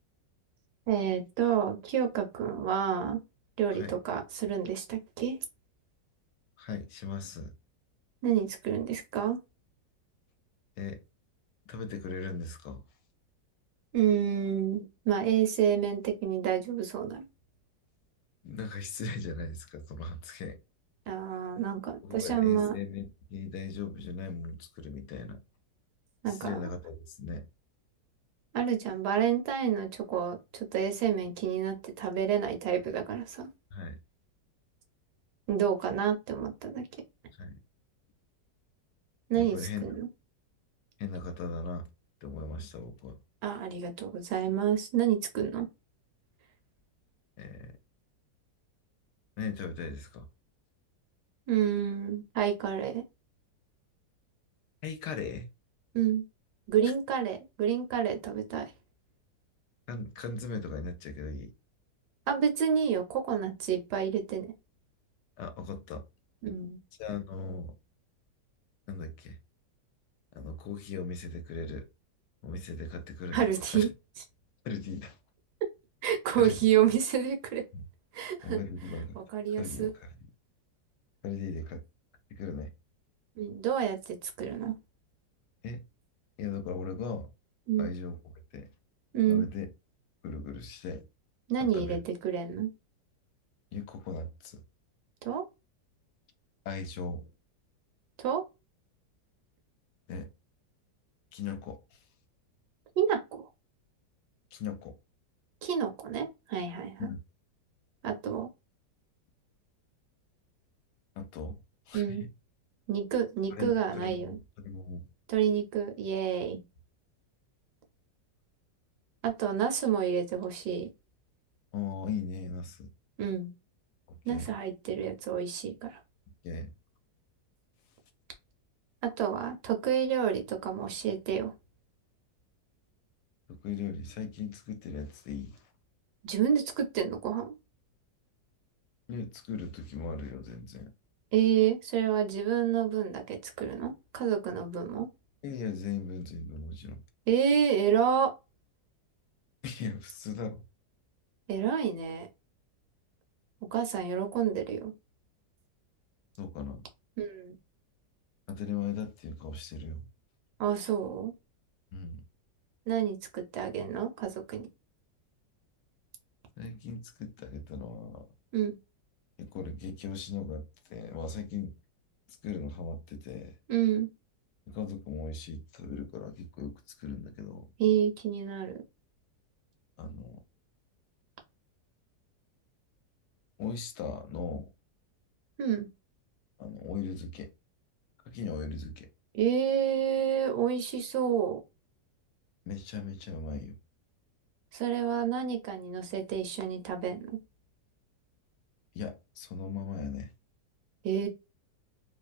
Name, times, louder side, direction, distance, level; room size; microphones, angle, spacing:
voice 1, 0.9-3.2 3.6-5.4 8.2-9.4 13.9-17.3 21.1-22.7 26.2-26.6 28.5-33.5 35.5-36.9 39.3-40.1 43.4-45.7 51.5-53.0 55.9-56.2 56.7-58.6 62.3-64.5 66.4-66.8 73.3-73.9 76.0-77.6 78.1-78.6 79.3-79.9 83.4-84.7 87.7-87.9 89.1-89.4 91.5-92.7 95.2-95.4 98.2-98.4 103.0-103.5 105.6-107.1 108.0-108.5 111.9-112.3 112.9-114.4 115.3-116.6 119.2-120.9 123.2-123.5 124.3-126.0 129.0-131.5 136.2-137.5 141.3-145.1 147.3-148.3 151.5-152.3 153.7-154.9 157.2-157.6 160.6-161.3 162.9-164.6 168.5-168.8 173.7-174.1 177.8-178.7 185.6-185.9 189.3-191.6 194.7-197.3 201.0-201.3, right 9 dB, 75° right, 1.1 m, -29 dB
voice 2, 6.6-7.5 10.8-11.0 11.7-12.8 18.4-20.6 22.0-25.4 26.3-27.5 33.7-34.0 37.4-37.6 39.4-40.0 41.0-41.9 42.2-43.2 47.4-47.7 49.4-50.3 54.8-55.5 59.9-61.5 65.4-66.1 67.0-67.7 68.9-69.4 70.3-71.9 72.4-73.5 73.7-73.9 74.6-75.2 76.4-76.6 77.7-77.8 78.4-79.2 79.6-80.1 81.2-81.8 82.3-82.7 85.6-85.8 86.4-87.3 87.8-88.2 88.5-88.7 89.3-89.7 90.2-91.1 91.6-92.0 93.7-94.6 96.7-97.3 100.1-100.3 101.3-102.0 104.5-105.0 107.0-107.2 111.2-111.6 111.9-112.3 113.5-115.1 121.7-122.9 124.1-124.5 126.4-126.7 133.5-135.6 139.1-140.9 145.4-147.0 149.6-150.6 156.4-156.8 158.5-160.1 161.9-162.2 166.6-168.3 169.4-171.8 172.4-173.6 174.7-177.7 180.0-180.4 183.6-184.7 186.6-187.5 188.2-189.1 192.7-193.8 198.9-200.3, left 5 dB, 75° left, 1.1 m, -38 dB
2.9 x 2.2 x 2.4 m
omnidirectional pair, 1.9 m